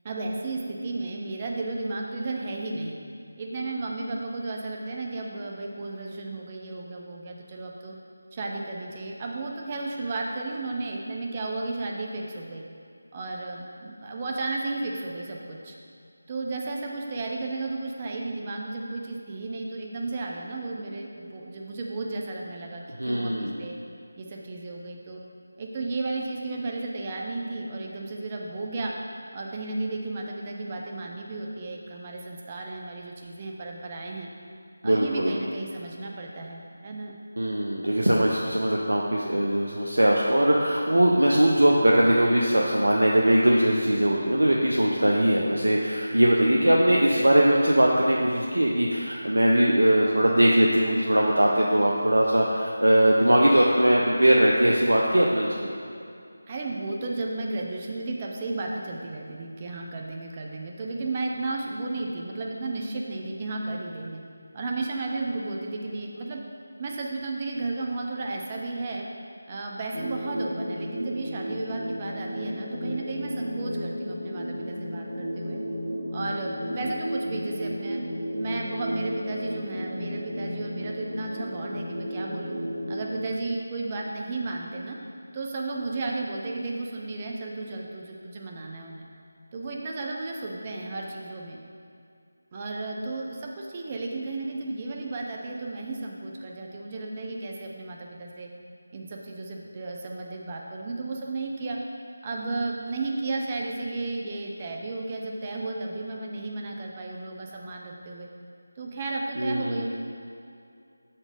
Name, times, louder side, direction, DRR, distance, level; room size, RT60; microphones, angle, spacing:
voice 1, 0.0-3.0 3.4-7.9 8.3-12.6 13.1-15.7 16.3-23.8 24.2-25.2 25.6-28.9 29.3-34.3 34.8-37.2 56.5-64.2 64.5-66.4 66.8-69.1 69.5-75.6 76.1-78.0 78.3-82.6 82.9-85.0 85.3-89.1 89.5-91.6 92.5-98.5 98.9-101.8 102.2-108.3 108.8-109.9, right 2 dB, 25° right, -1 dB, 0.6 m, -33 dB
voice 2, 23.0-23.6 34.8-35.4 37.4-55.6 109.4-109.9, right 1 dB, 80° right, -3 dB, 0.7 m, -21 dB
sound 1, 69.9-83.0, equal, 50° left, 1.4 m, -33 dB
6.0 x 4.3 x 5.0 m, 2.4 s
figure-of-eight pair, 165°, 0 cm